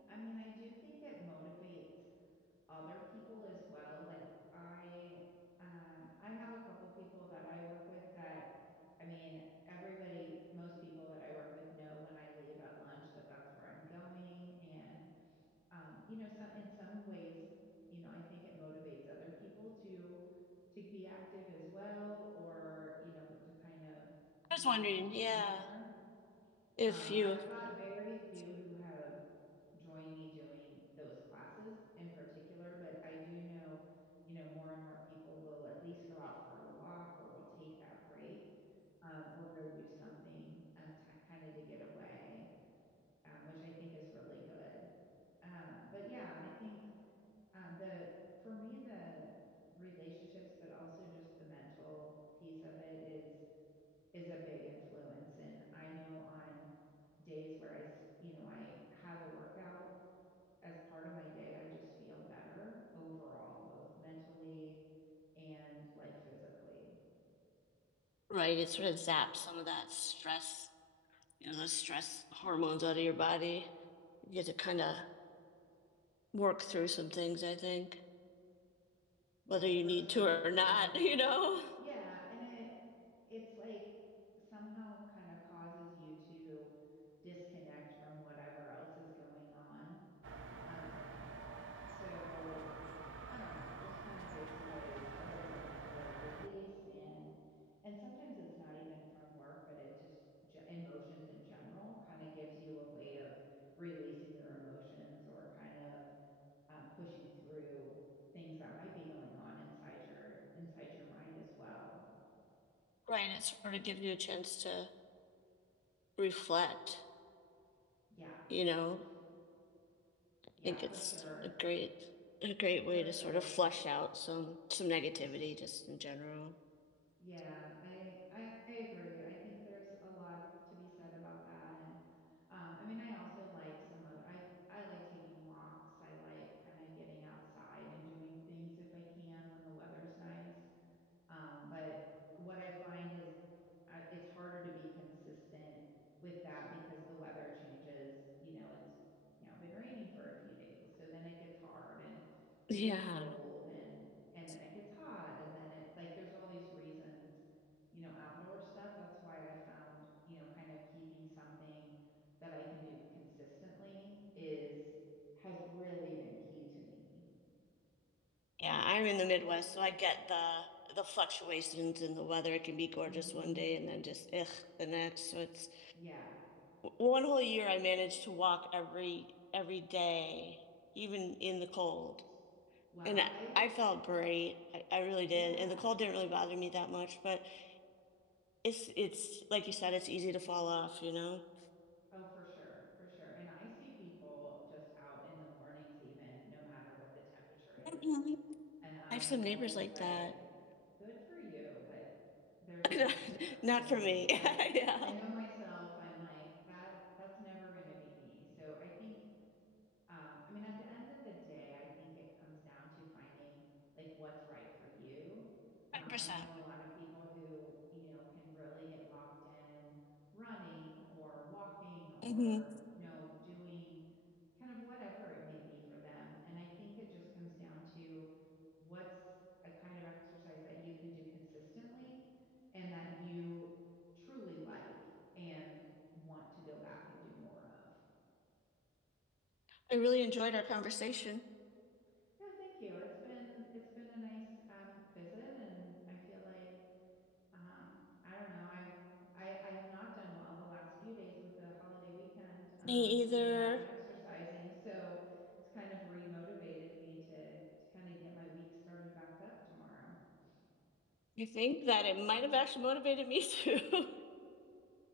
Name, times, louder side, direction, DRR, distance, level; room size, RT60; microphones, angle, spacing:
voice 1, 0.1-1.8 2.7-4.3 4.5-5.2 5.6-8.5 9.0-15.4 15.7-17.4 17.9-20.2 20.7-24.1 24.6-25.9 26.9-29.2 29.7-33.8 34.2-38.4 39.0-42.5 43.2-44.9 45.4-46.8 47.5-48.1 48.4-49.3 49.8-52.1 52.4-53.3 54.1-56.7 57.2-59.9 60.6-64.7 65.3-67.0 79.5-80.9 81.8-82.7 83.3-84.0 84.4-86.7 87.2-90.0 90.6-91.3 91.8-92.7 93.3-97.3 97.8-100.2 100.5-106.0 106.7-108.0 108.3-112.0 118.1-118.4 120.6-121.5 122.9-123.5 125.2-125.3 127.2-132.0 132.5-140.6 141.3-142.0 142.3-143.3 143.9-145.8 146.2-148.1 148.4-148.8 149.4-152.2 152.7-157.3 157.9-161.9 162.4-164.9 165.4-167.2 173.0-173.7 175.9-176.4 182.9-183.6 185.3-185.9 192.1-198.1 198.8-200.2 201.0-202.1 202.6-204.5 205.0-209.2 210.1-213.6 213.9-215.4 215.9-219.9 220.3-222.7 223.0-224.0 224.6-228.2 228.8-229.3 229.6-232.2 232.7-233.7 234.1-235.1 235.4-235.9 236.1-238.0 242.4-246.7 247.5-248.0 248.2-249.1 249.3-260.6, equal, 15° left, -9 dB, 2.2 m, -52 dB
voice 2, 24.5-25.7 26.8-27.4 68.3-70.7 71.4-73.7 74.3-75.1 76.3-78.0 79.5-81.7 113.1-114.9 116.2-117.0 118.5-119.0 120.6-120.8 121.0-121.1 121.6-122.1 122.4-126.5 152.7-153.3 168.6-175.9 177.0-179.3 179.5-180.6 181.0-182.1 183.0-183.3 183.6-187.7 188.6-191.4 197.9-198.4 199.1-200.3 202.9-205.1 215.9-216.5 222.2-222.6 239.9-241.4 252.8-253.8 261.4-264.1, left 5 dB, 35° left, 15 dB, 0.3 m, -37 dB
Fire truck siren. Alicante - Spain, 90.2-96.5, right 4 dB, 90° right, 0.6 m, -49 dB
26.5 x 9.4 x 3.2 m, 2.7 s
head